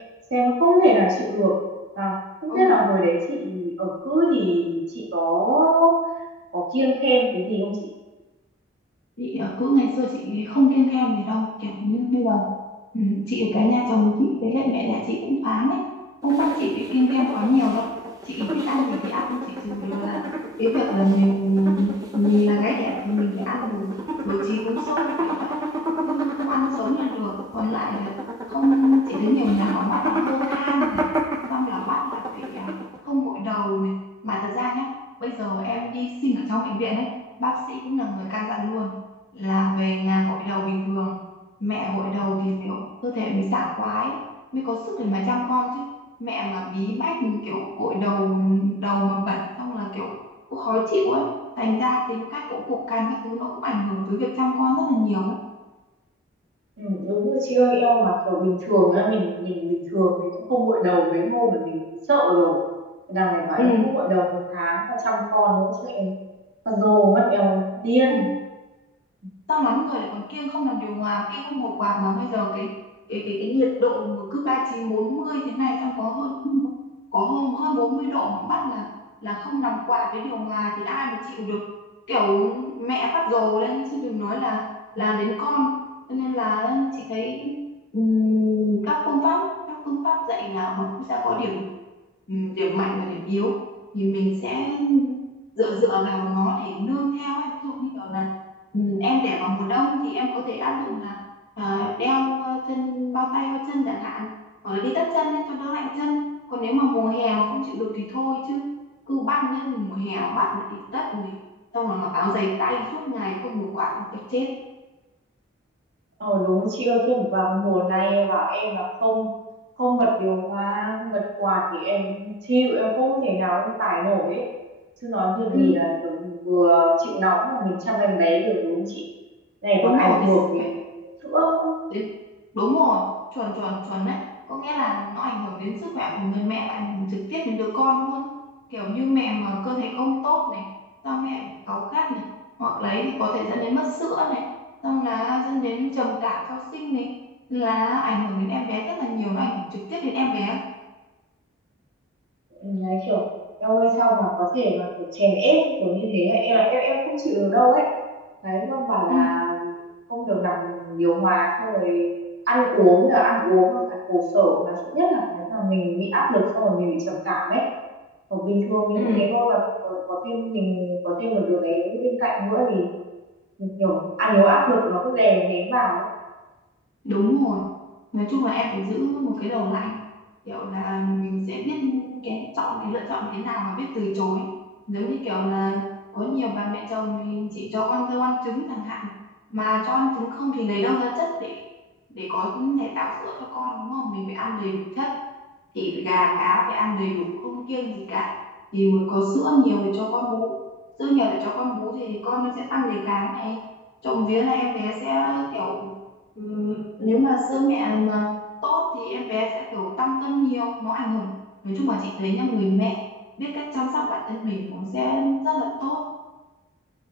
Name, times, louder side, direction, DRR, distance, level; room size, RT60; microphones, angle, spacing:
voice 1, 0.3-1.5 2.0-2.1 2.4-5.9 6.5-7.9 56.8-62.6 63.1-66.1 66.6-68.3 116.2-119.3 119.8-124.4 125.0-129.0 129.6-130.7 131.2-131.7 152.6-153.2 153.6-157.8 158.4-159.7 160.1-162.1 162.5-167.6 168.3-172.9 173.6-176.1, right 1 dB, 60° right, -3 dB, 1.6 m, -21 dB
voice 2, 9.2-12.5 12.9-15.8 16.2-17.9 18.2-20.2 20.6-24.0 24.2-25.5 26.0-28.1 28.5-31.0 31.5-32.8 33.0-33.9 34.2-34.9 35.2-37.1 37.4-38.9 39.3-41.2 41.6-44.2 44.5-45.9 46.2-50.1 50.5-51.2 51.6-55.4 63.6-63.9 68.1-68.2 69.5-72.7 73.1-76.6 77.1-78.9 79.2-81.6 82.1-84.6 85.0-85.7 86.1-87.5 87.9-91.7 92.3-93.5 93.9-95.1 95.6-98.3 98.7-101.2 101.6-104.3 104.6-106.2 106.5-108.6 109.1-111.3 111.7-114.5 125.5-125.8 129.8-130.3 131.9-132.1 132.5-133.0 133.3-134.2 134.5-138.3 138.7-140.6 141.0-142.2 142.6-144.4 144.8-147.1 147.5-150.6 159.1-159.3 168.9-169.2 177.0-177.7 178.1-179.9 180.5-184.5 184.9-185.8 186.1-189.1 189.5-191.6 192.1-195.1 195.7-198.3 198.7-200.5 201.0-203.6 204.0-205.9 206.4-208.3 208.6-211.3 211.6-213.0 213.4-216.1, left 1 dB, 55° left, -7 dB, 1.0 m, -24 dB
sound 1, 16.2-33.1, right 1 dB, 20° right, 0.6 m, -30 dB
12.0 x 5.2 x 2.3 m, 1.1 s
head